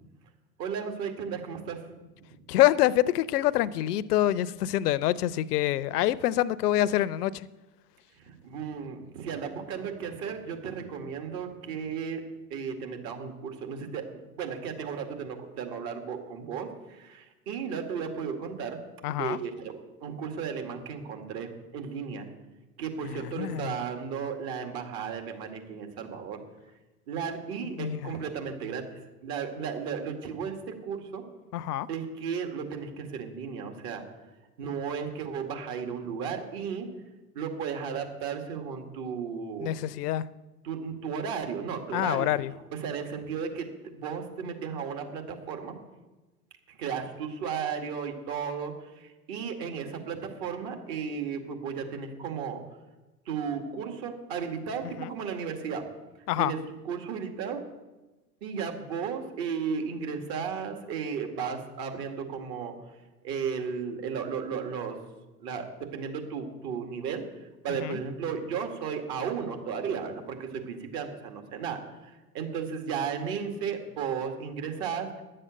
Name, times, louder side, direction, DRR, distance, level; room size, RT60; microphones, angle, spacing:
voice 1, 0.6-1.8 8.3-12.2 12.5-14.0 14.4-18.8 19.1-19.7 20.0-22.3 22.8-26.4 27.1-28.8 29.2-30.5 30.8-31.2 31.9-34.0 34.6-36.9 37.3-39.7 40.6-42.3 42.8-43.7 43.9-45.8 46.8-52.6 53.3-55.8 56.4-56.6 56.9-57.6 58.4-62.7 63.2-65.0 65.4-65.7 65.9-67.2 67.6-71.8 72.3-75.1, right 6 dB, 50° right, 5 dB, 2.2 m, -34 dB
voice 2, 2.5-7.5 19.0-19.4 23.0-23.8 27.6-28.1 31.5-31.9 39.6-40.2 41.9-42.5 54.8-55.1 56.3-56.5 67.7-68.0, left 13 dB, 70° left, 18 dB, 0.7 m, -26 dB
10.5 x 7.7 x 7.8 m, 1.1 s
hypercardioid pair, 100°, 48 cm